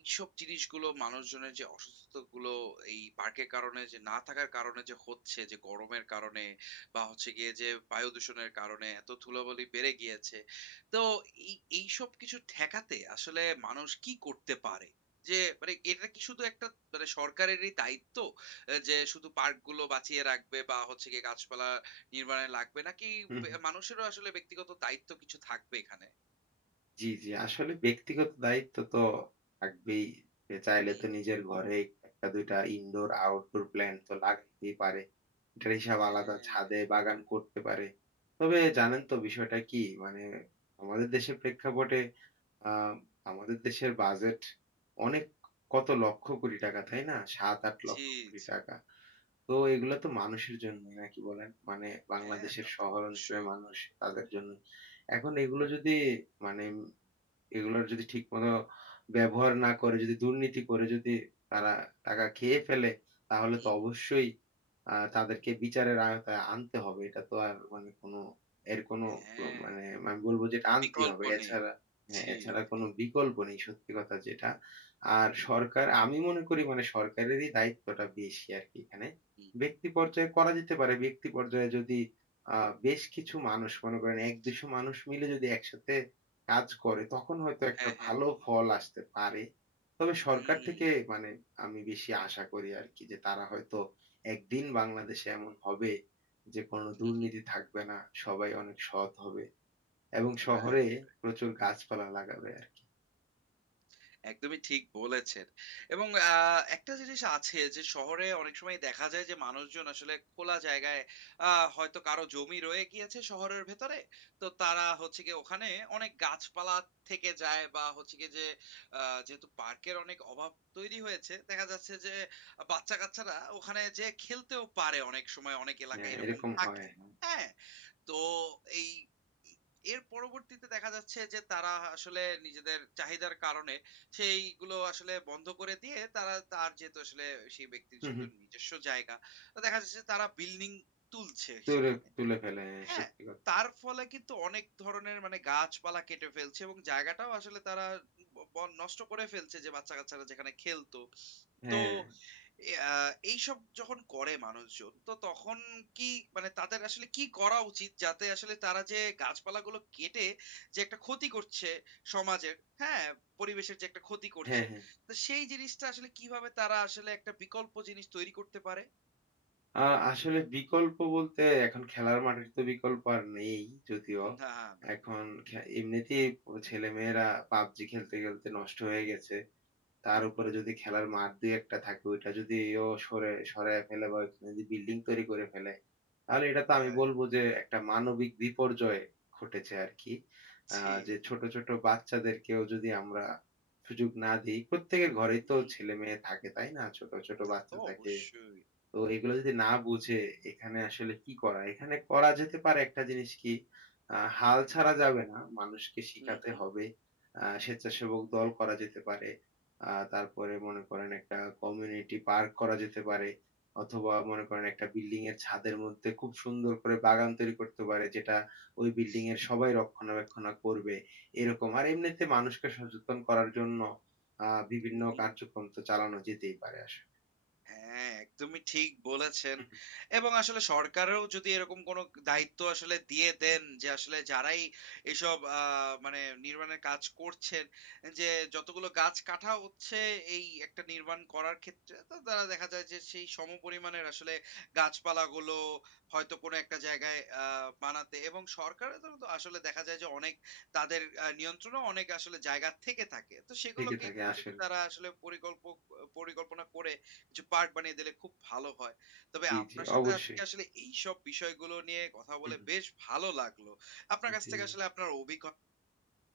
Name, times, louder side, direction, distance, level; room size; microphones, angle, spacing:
voice 1, 0.0-14.9 15.2-26.1 36.0-36.5 47.9-48.5 52.2-52.5 52.8-53.5 63.6-63.7 69.1-69.8 70.9-71.6 72.1-72.5 79.4-79.5 87.8-88.2 90.4-90.7 97.0-97.3 100.5-100.8 104.0-120.5 120.8-126.7 127.2-129.0 129.5-129.6 129.8-140.8 141.1-141.8 142.8-143.1 143.5-148.0 148.3-151.4 151.7-164.7 165.1-167.2 167.5-168.9 174.2-174.7 180.1-180.3 186.8-187.0 190.7-191.1 195.6-195.7 197.5-198.6 206.2-206.6 219.1-219.2 224.9-225.3 227.7-254.1 254.6-258.1 258.4-265.5, right 8 dB, 85° right, 0.3 m, -37 dB
voice 2, 27.0-29.3 29.6-30.2 30.5-31.8 32.2-35.0 35.6-37.9 38.4-40.5 40.8-42.1 42.6-43.0 43.3-44.5 45.0-45.2 45.7-47.9 48.5-49.1 49.5-56.9 57.5-62.9 63.3-64.3 64.9-68.3 68.7-71.7 72.1-78.6 78.9-79.1 79.5-79.7 79.9-82.1 82.5-86.0 86.5-88.9 89.1-89.5 90.0-93.9 94.2-96.0 96.5-99.5 100.1-102.6 125.9-126.9 138.0-138.3 141.7-142.9 143.2-143.3 151.6-152.0 164.4-164.8 169.7-179.4 180.0-185.8 186.3-189.0 189.3-193.4 193.8-197.6 197.9-198.2 198.9-206.9 207.3-209.3 209.8-213.3 213.8-223.9 224.4-227.0 253.8-254.6 259.5-260.4, right 2 dB, 40° right, 0.6 m, -33 dB
3.4 x 2.1 x 3.0 m
head